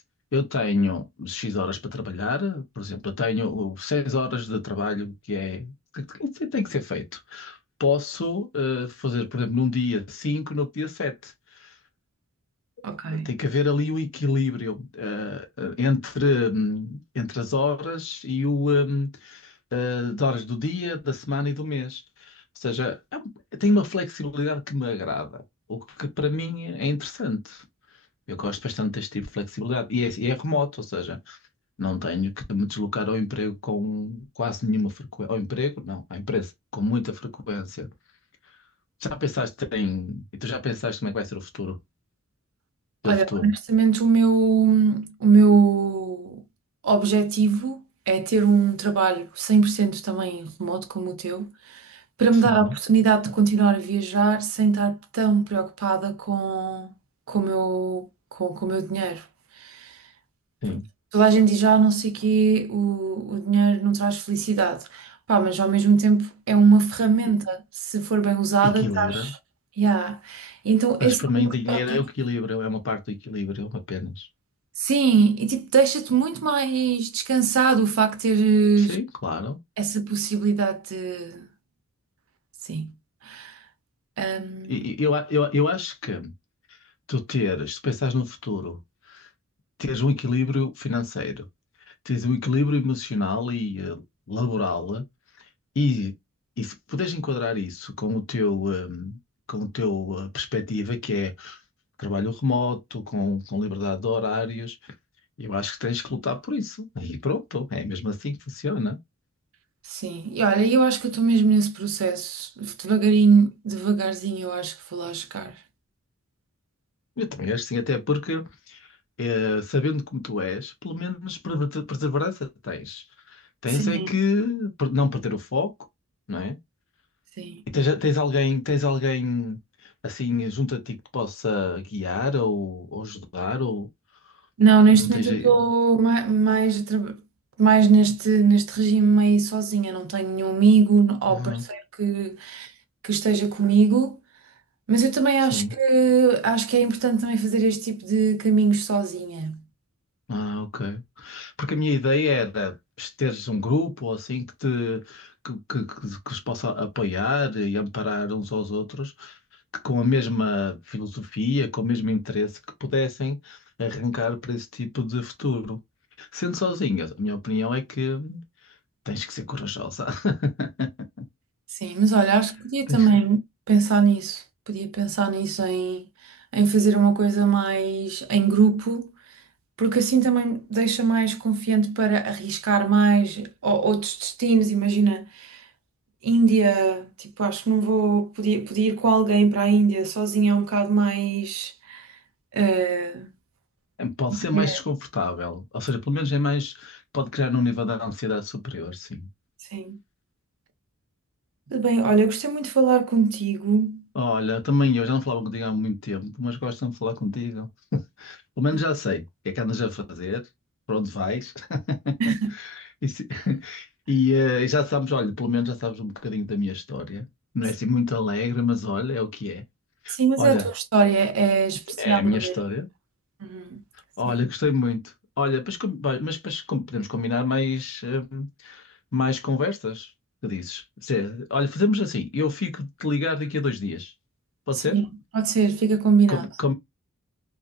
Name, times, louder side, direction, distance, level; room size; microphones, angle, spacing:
voice 1, 0.3-11.3 11.6-11.7 13.2-23.2 23.6-25.4 25.7-27.6 28.3-31.4 31.8-37.9 39.0-41.8 43.0-43.5 52.4-52.7 60.6-60.9 68.6-69.3 71.0-74.3 78.8-79.6 84.7-86.3 87.1-88.8 89.1-89.3 89.8-91.5 92.1-94.0 94.3-95.0 95.8-96.1 96.6-99.2 99.5-101.6 102.0-104.8 105.4-109.0 117.2-118.8 119.2-125.7 126.3-126.6 127.7-129.6 130.0-133.9 134.9-135.5 141.3-141.6 145.5-145.7 150.3-159.4 159.8-165.8 166.2-168.4 169.1-170.9 171.2-171.3 172.9-173.1 194.0-199.3 204.1-210.4 210.9-217.3 217.5-219.6 220.0-220.7 222.0-222.9 224.2-225.0 225.4-228.8 229.1-230.1 230.4-234.1 234.7-235.0 236.3-236.7, left 4 dB, 60° left, 0.6 m, -27 dB
voice 2, 12.8-13.3 43.0-46.4 46.8-47.8 48.1-51.5 52.2-56.9 57.3-58.1 58.4-59.2 60.7-60.8 61.1-67.6 67.9-69.4 69.8-72.0 74.8-79.0 79.8-81.5 82.7-82.9 83.3-83.5 84.2-84.9 109.9-115.5 123.8-124.1 127.4-127.6 134.6-137.2 137.6-142.7 143.0-144.2 144.9-149.6 171.8-173.4 173.7-176.1 176.5-179.1 179.8-185.6 186.2-192.1 192.5-193.3 194.5-194.8 199.7-200.0 201.7-204.0 212.2-212.5 213.3-213.4 220.1-222.5 223.4-223.8 224.2-224.3 234.9-235.1 235.3-236.5, right 5 dB, 75° right, 0.5 m, -21 dB
2.4 x 2.4 x 2.5 m
head